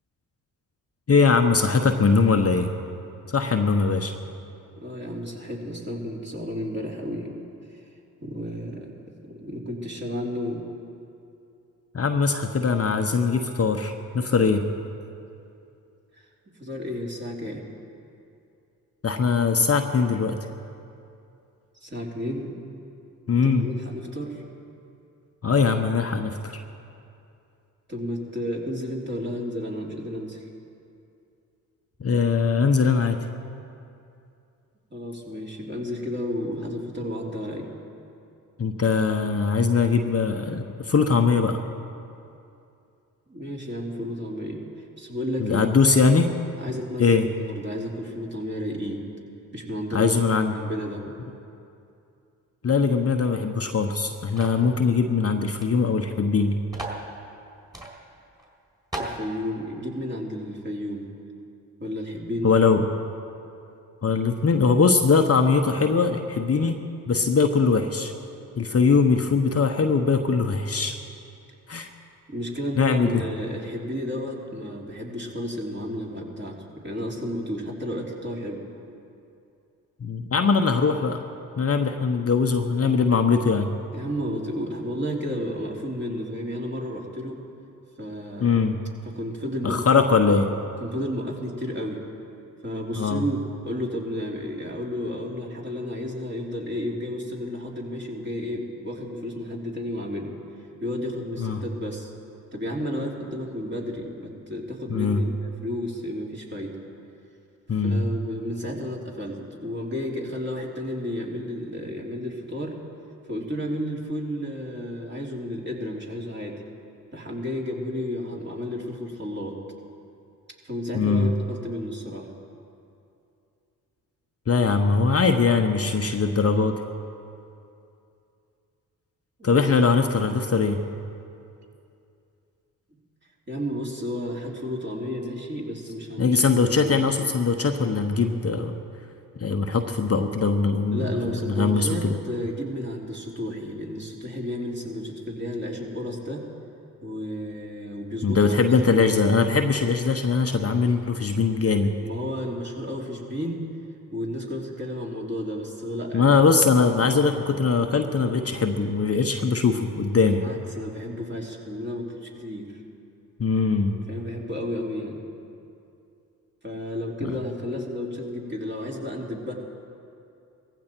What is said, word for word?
ايه يا عم، صحتك من النوم ولا ايه؟ صح النوم يا باشا. اه يا عم صحيت اصلا كنت سهران امبارح اوي وما كنتش شبعان نوم. يا عم اصحى كده، انا عايزين نجيب فطار. نفطر ايه؟ فطار ايه الساعة كام؟ ده احنا الساعة اتنين دلوقتي. الساعة اتنين. طب امم نلحق نفطر؟ اه يا عم، نلحق نفطر. طب ما ت- تنزل انت ولا انزل؟ انا مش قادر انزل. آه، انزل انا عادي. خلاص ماشي، يبقى انزل كده وهات الفطار وعدي عليا. انت عايزنا نجيب آه، فول وطعمية بقى؟ ماشي يا عم، فول وطعمية. بس بقول لك ايه، هتدوس يعني؟ عايز اتمزج ايه؟ النهارده، عايز اكل فول وطعمية رايقين، مش من عند عايزه من الراجل اللي عند؟ جنبنا ده. لا، اللي جنبنا ده ما بحبوش خالص. احنا ممكن نجيب من عند الفيوم او الحبيني. الفيوم نجيب من عند الفيوم ولا هو الحبيني؟ لو هو الاتنين، هو بص، ده طعميته حلوة الحبيني بس الباقي كله وحش. الفيومي الفول بتاعه حلو والباقي كله وحش. المشكلة إن أنا نعمل ال- ايه؟ الحبيني دوت ما بحبش خالص المعاملة بقى بتاعته، يعني أنا أصلا مدوش حتى لو الأكل بتاعه حلو. يا عم انا اللي هروح بقى. احنا نعمل احنا بنتجوزه، هنعمل ايه معاملته يعني؟ يا عم بت- والله كده ببقى مقفول منه، فاهم يعني؟ أنا مرة رحت له ف... امم فكنت فضل اخرك موقفني، ولا ايه؟ كان فضل موقفني كتير قوي. فبص اه. له أقول له طب نعمل إيه؟ أقول له أقول له على الحاجة اللي أنا عايزها، يفضل إيه، يقوم جاي بص يقول له حاضر ماشي، وجاي إيه واخد الفلوس من حد تاني وعاملها، يقعد ياخد من اه. الستات بس. طب يا عم أنا واقف قدامك من بدري، ما ت- تاخد مني امم الفلوس، مفيش فايدة. امم فمن ساعتها انا اتقفلت، وقام جاي جاي- خلى واحد تاني اللي يعمل لي ال- يعمل لي الفطار. فقلت له اعمل لي الفول، آه، عايزه من القدرة مش عايزه عادي. راح قام جاي جابهولي، عم- عمل لي الفول في الخلاط. فمن ساعتها بقى انا امم اتقفلت منه الصراحة. لا يا عم، هو عادي يعني، مش مش للدرجات دي. طب احنا لو هنفطر هنفطر ايه؟ يا عم بص، هو هات فول وطعمية ماشي، بس مش نجي مش هنزل سندوتشات يعني، اقصد سندوتشات ولا نجيب آه، ونحط في اطباق وكده ون- لا لو ونغمس سندوتشات، وكده؟ آه، جيب من عند السطوحي، لأن السطوحي بيعمل السندوتشات في اللي هي العيش القرص ده و... انت وبيظبطها بتحب انت العيش ده؟ انا ما بحبش العيش ده عشان انا شبعان منه في شبين جامد. ما هو المشهور قوي في شبين، والناس كلها بتتكلم عن الموضوع ده، بس هو لا ما انا يعني. بص، انا عايز اقول لك من كتر ما اكلت انا ما بقتش احبه، ما بقتش احب اشوفه قدامي. بالعكس انا بحبه فشخ، لان انا ما باكلوش كتير، امم فاهم؟ بحبه قوي قوي يعني. فلو كده هخليها سندوتشات، جيب كده لو عايز بقى ندب بقى.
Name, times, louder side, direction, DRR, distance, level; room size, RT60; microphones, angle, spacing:
voice 1, 1.1-2.7 3.3-4.1 11.9-14.6 19.0-20.4 23.3-23.7 25.4-26.6 32.0-33.2 38.6-41.6 45.4-46.3 47.0-47.3 49.9-50.5 52.6-56.5 62.4-62.8 64.0-66.7 67.1-68.1 68.5-70.9 71.7-71.9 72.8-73.2 80.0-81.2 81.6-83.7 88.4-88.8 89.6-90.5 93.0-93.2 101.4-101.6 104.9-105.2 107.7-108.0 120.9-121.3 124.5-126.8 129.4-130.8 136.2-138.8 139.4-142.2 148.2-151.9 156.1-160.4 163.4-164.0 167.2-167.3, left 5 dB, 35° left, 5 dB, 1.0 m, -21 dB
voice 2, 4.7-7.3 8.2-8.9 9.2-10.7 16.5-17.6 21.8-22.5 23.6-24.4 27.9-30.5 34.9-37.7 43.3-44.6 45.0-45.7 46.1-49.0 49.5-50.1 50.5-51.0 59.0-61.1 61.8-62.6 72.3-76.6 76.8-78.6 83.9-87.4 88.0-88.6 89.0-90.1 90.8-92.0 92.6-100.4 100.8-102.1 102.5-106.8 107.7-112.8 113.3-116.6 117.1-119.6 120.6-122.3 129.4-129.7 133.5-137.1 140.9-146.5 147.0-149.1 152.0-153.7 154.1-156.4 160.2-162.7 163.9-165.2 166.6-169.5, equal, 25° right, -2 dB, 3.3 m, -32 dB
sound 1, 54.4-54.7 55.6-55.7 55.9-56.0 56.7-57.0 57.7-57.9 58.4-58.5 58.9-59.2, right 2 dB, 10° right, 4.0 m, -34 dB
17.5 x 15.0 x 4.5 m, 2.6 s
hypercardioid pair, 45°, 40 cm